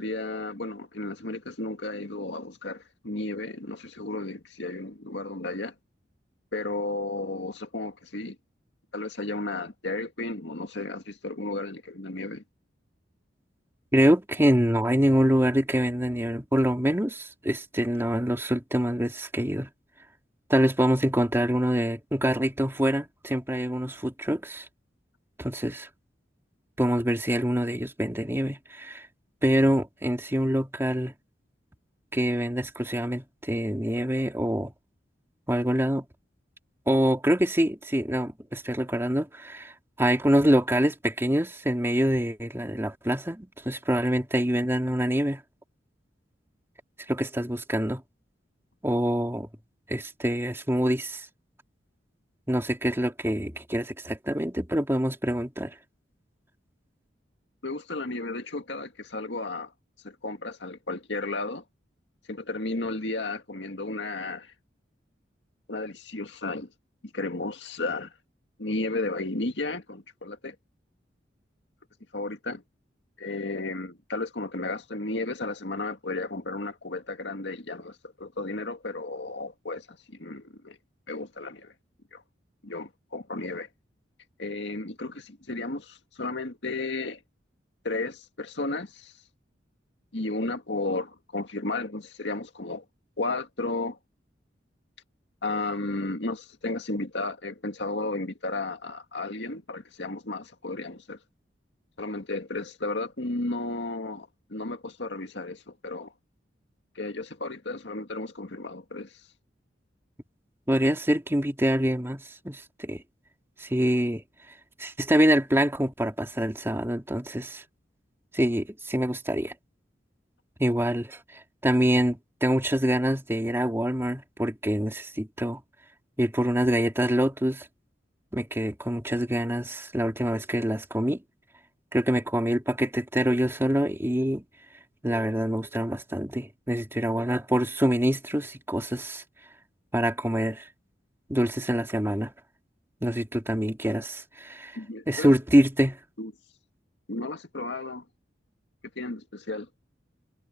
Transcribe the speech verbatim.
Había, bueno, en las Américas nunca he ido a buscar nieve, no estoy seguro de si hay un lugar donde haya, pero supongo que sí. Tal vez haya una Dairy Queen, o no sé, ¿has visto algún lugar en el que venda nieve? Creo que no hay ningún lugar que venda nieve, por lo menos, este, no en las últimas veces que he ido. Tal vez podamos encontrar alguno de un carrito fuera, siempre hay algunos food trucks, entonces podemos ver si alguno de ellos vende nieve. Pero en sí un local que venda exclusivamente nieve o, o algún lado, o creo que sí, sí, no, estoy recordando. Hay unos locales pequeños en medio de la, de la plaza, entonces probablemente ahí vendan una nieve, si es lo que estás buscando. O este smoothies, no sé qué es lo que, que quieras exactamente, pero podemos preguntar. Me gusta la nieve, de hecho, cada que salgo a hacer compras a cualquier lado, siempre termino el día comiendo una, una deliciosa y cremosa nieve de vainilla con chocolate. Creo que es mi favorita. Eh, tal vez con lo que me gasto en nieves a la semana me podría comprar una cubeta grande y ya no gastar tanto dinero, pero pues así me, me gusta la nieve. Yo, yo compro nieve. Eh, y creo que sí, seríamos solamente tres personas y una por confirmar, entonces seríamos como cuatro. Um, no sé si tengas invita eh, pensado invitar a, a, a alguien para que seamos más, o podríamos ser solamente tres. La verdad no, no me he puesto a revisar eso, pero que yo sepa ahorita solamente hemos confirmado tres. Podría ser que invite a alguien más, este, si, si está bien el plan como para pasar el sábado, entonces sí, sí me gustaría. Igual, también tengo muchas ganas de ir a Walmart porque necesito ir por unas galletas Lotus. Me quedé con muchas ganas la última vez que las comí. Creo que me comí el paquete entero yo solo y la verdad me gustaron bastante. Necesito ir a Walmart por suministros y cosas para comer dulces en la semana. No sé si tú también quieras eh, Galletas, surtirte. pues, no las he probado. ¿Qué tienen de especial?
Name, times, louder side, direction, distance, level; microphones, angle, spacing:
voice 1, 0.0-5.7 6.5-8.4 8.9-12.4 57.6-59.7 60.0-61.6 62.3-64.5 65.7-66.7 67.1-68.1 68.6-70.6 72.1-72.6 73.2-80.8 81.1-81.7 82.1-82.2 82.6-83.7 84.4-87.2 87.8-89.1 90.1-92.8 93.2-94.0 95.4-101.2 102.0-106.1 107.0-109.1 144.8-145.3 146.2-146.3 147.1-148.1 149.0-149.7, left 2 dB, 75° left, 2.0 m, -33 dB
voice 2, 13.9-19.7 20.5-24.7 25.4-25.9 26.8-29.1 29.4-31.1 32.1-34.7 35.5-36.1 36.9-39.7 40.0-45.4 47.1-48.0 48.8-49.5 49.9-51.3 52.5-55.8 110.7-113.0 113.6-114.2 114.8-117.6 118.3-119.5 120.6-125.6 126.2-127.7 128.3-131.2 131.9-134.4 135.0-139.2 139.9-140.7 141.3-142.3 143.0-144.8 145.1-146.0, equal, 15° right, 2.9 m, -25 dB
head